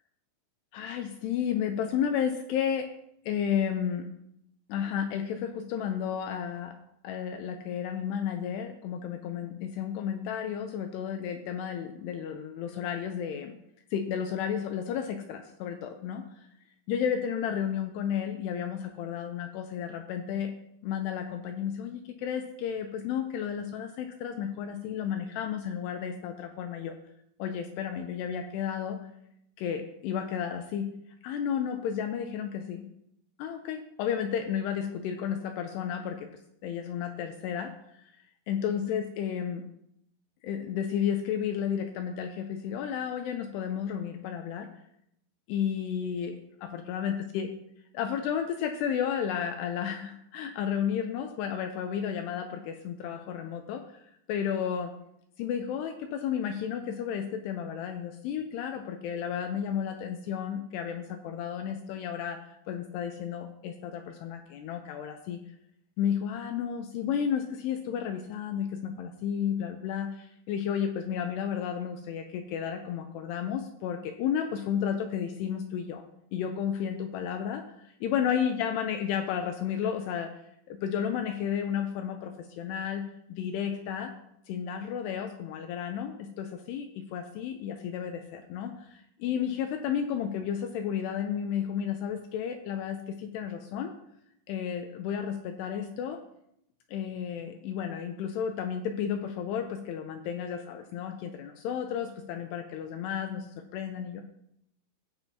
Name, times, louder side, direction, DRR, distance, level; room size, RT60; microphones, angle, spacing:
voice 1, 0.7-2.9 3.3-4.1 4.7-6.7 7.0-13.5 13.9-16.5 16.9-20.5 20.8-27.0 27.4-29.0 29.6-30.9 31.2-32.9 33.4-36.3 36.6-37.7 38.5-39.6 40.4-44.7 45.5-46.4 46.6-47.5 48.0-54.0 54.3-54.9 55.4-65.4 66.0-76.0 76.3-80.3 80.7-83.0 83.3-84.1 84.5-93.9 94.5-96.2 96.9-104.2, left 8 dB, 85° left, 6 dB, 2.4 m, -32 dB
17.5 x 6.2 x 2.8 m, 0.76 s
omnidirectional pair, 5.3 m